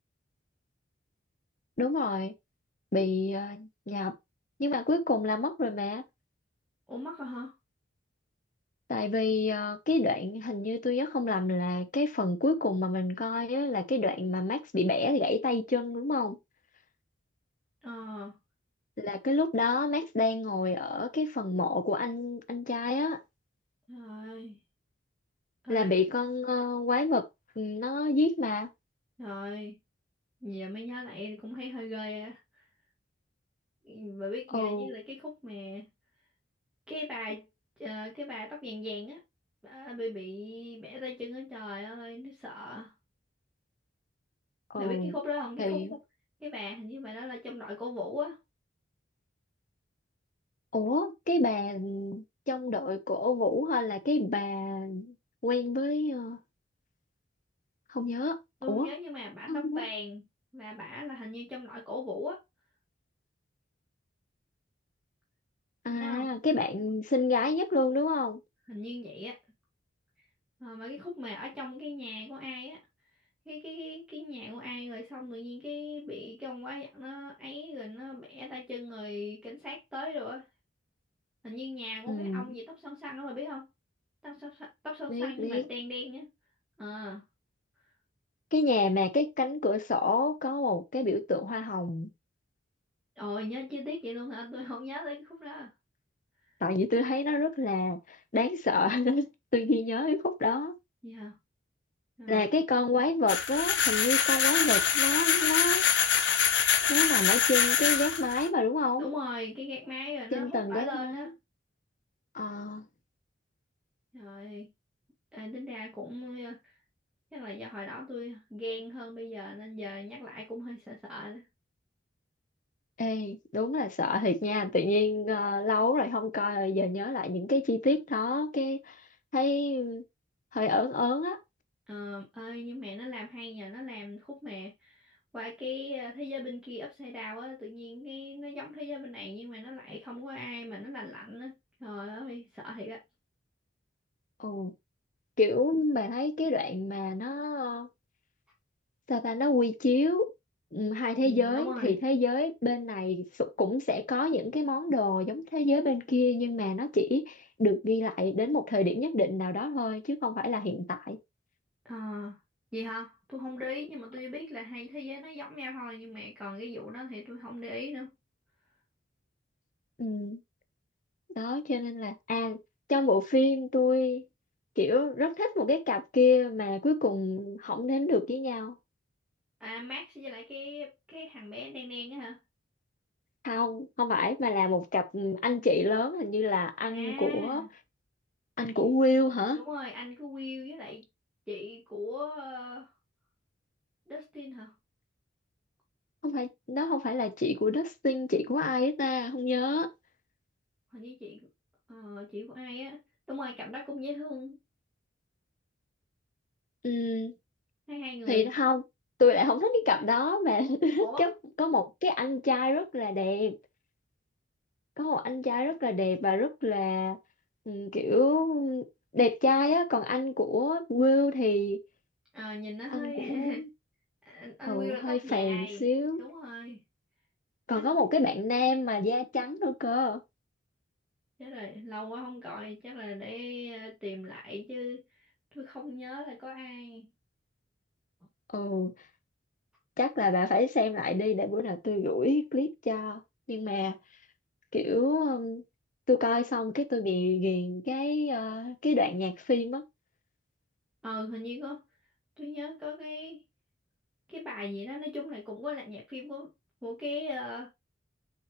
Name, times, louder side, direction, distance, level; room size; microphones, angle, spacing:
voice 1, 1.8-2.3 2.9-4.1 4.6-6.0 8.9-16.4 19.0-23.2 25.7-27.3 27.6-28.7 34.5-34.9 44.7-45.1 45.6-46.0 50.7-55.1 55.4-56.4 57.9-58.4 58.7-58.9 59.5-59.9 65.8-68.4 82.1-82.6 85.1-85.6 88.5-92.1 96.6-100.7 102.3-105.9 106.9-109.1 110.3-111.2 112.3-112.8 123.0-128.9 129.3-130.0 130.5-131.4 144.4-144.7 145.4-147.9 149.1-150.3 150.7-161.2 170.0-170.4 171.4-172.6 172.9-174.2 174.8-178.7 183.4-187.6 188.6-189.6 196.2-199.9 206.8-207.3 208.3-208.8 209.2-211.3 211.6-213.5 215.0-217.2 217.7-218.8 219.1-221.8 222.9-223.7 224.7-226.2 227.7-230.2 238.5-238.9 240.0-243.2 243.5-244.0 244.7-245.6 246.1-249.8, left 3 dB, 45° left, 1.1 m, -28 dB
voice 2, 6.9-7.5 17.8-18.4 23.9-24.6 25.6-25.9 29.2-29.8 30.4-32.6 33.8-35.9 36.9-37.5 37.8-39.2 39.6-42.9 44.8-45.9 46.4-48.4 58.6-60.3 60.5-62.4 65.9-66.3 68.7-69.4 70.6-72.8 73.5-80.5 81.4-83.7 84.2-86.3 86.8-87.2 93.2-95.7 101.0-101.4 102.2-102.5 109.0-111.3 114.1-114.7 115.3-116.8 117.3-121.5 131.9-143.0 151.2-152.0 161.9-162.4 162.7-168.1 179.6-182.4 186.9-187.7 188.8-189.0 189.6-191.0 191.5-192.9 194.1-194.7 200.9-201.5 201.9-203.0 203.3-204.6 207.9-208.5 211.0-211.3 222.3-223.6 224.2-225.9 226.2-226.8 227.8-228.0 231.4-235.0 235.5-237.1 251.0-251.8 252.4-253.4 254.3-256.5 256.8-257.7, left 2 dB, 5° right, 2.3 m, -39 dB
sound 1, 103.3-108.5, left 8 dB, 75° left, 1.1 m, -25 dB
7.3 x 6.0 x 3.2 m
head